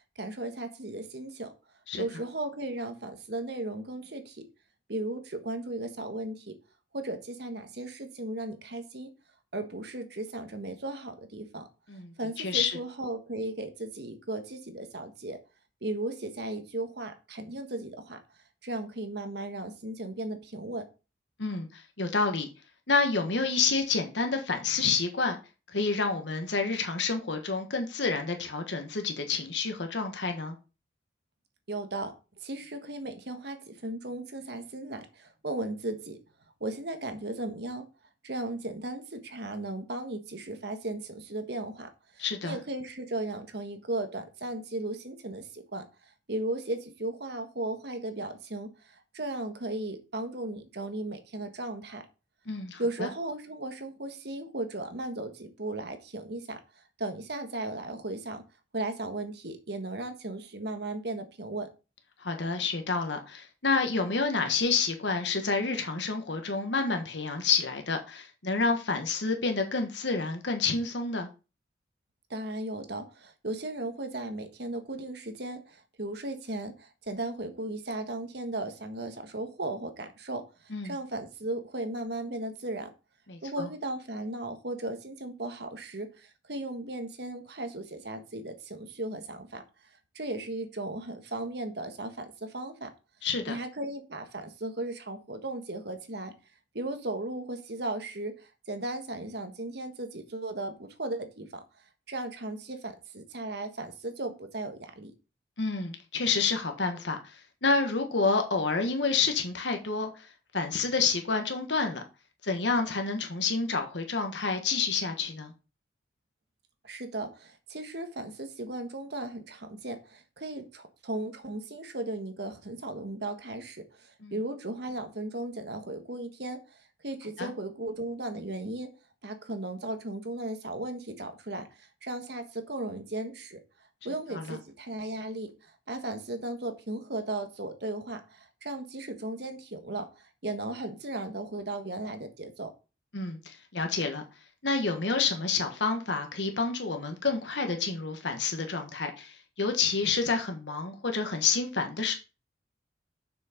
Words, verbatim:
感受一下自己的心情。有时是的。候可以让反思的内容更具体，比如只关注一个小问题，或者记下哪些事情让你开心，而不是只想着没做好的地方。嗯，的反思结确是。束后，可以给自己一个积极的小结，比如写下一句话，肯定自己的话，这样可以慢慢让心情变得平稳。嗯，有道理。那有没有一些简单的反思习惯，可以让我们在日常生活中更自然地调整自己的情绪和状态呢？有的，其实可以每天花几分钟静下心来，问问自己，我现在感觉怎么样？这样简单自查能帮你及时发现情绪的变化。是的。你也可以试着养成一个短暂记录心情的习惯，比如写几句话或画一个表情，这样可以帮助你整理每天的状态。嗯，好有时的。候通过深呼吸或者慢走几步来停一下，等一下再来回想回来想问题，也能让情绪慢慢变得平稳。好的，学到了。那有没有哪些习惯是在日常生活中慢慢培养起来的，能让反思变得更自然、更轻松的？当然有的，有些人会在每天的固定时间，比如睡前，简单回顾一下当天的三个小收获或感受，这嗯，样反思会慢慢变得自然。如果没错。遇到烦恼或者心情不好时，可以用便签快速写下自己的情绪和想法，这也是一种很方便的小反思方法。是的。你还可以把反思和日常活动结合起来，比如走路或洗澡时，简单想一想今天自己做的不错的地方。这样长期反思下来，反思就不再有压力。嗯，确实是好办法。那如果偶尔因为事情太多，反思的习惯中断了，怎样才能重新找回状态，继续下去呢？是的，其实反思习惯中断很常见，可以重从重新设定一个很小的目标开始，比嗯，如只花两分钟简单回顾一天，可以直接好的。回顾中断的原因，把可能造成中断的小问题找出来，这样下次更容易坚持。不用给自知道了。己太大压力，把反思当做平和的自我对话，这样即使中间停了，也能很自然的回到原来的节奏。嗯，了解了。那有没有什么小方法可以帮助我们更快地进入反思的状态，尤其是在很忙或者很心烦的时？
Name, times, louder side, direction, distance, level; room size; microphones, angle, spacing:
voice 1, 0.2-1.5 2.0-4.5 4.9-6.5 6.9-9.1 9.5-11.7 12.2-15.4 15.8-18.2 18.6-20.9 31.7-36.2 36.6-37.8 38.2-52.0 52.8-58.4 58.7-61.7 72.3-82.9 83.4-89.6 90.1-92.9 93.5-96.3 96.7-101.6 102.1-105.1 116.8-129.0 129.2-133.6 134.0-142.7, right 2 dB, 65° right, 1.5 m, -36 dB
voice 2, 21.4-22.5 22.9-25.4 25.7-30.6 42.2-42.6 52.5-53.1 62.2-71.3 80.7-80.9 83.3-83.7 93.2-93.6 105.6-110.1 110.5-112.0 112.4-115.5 124.2-124.3 127.4-127.5 134.3-134.6 143.1-144.2 144.6-152.1, left 4 dB, 80° left, 1.5 m, -29 dB
7.3 x 6.2 x 5.1 m
head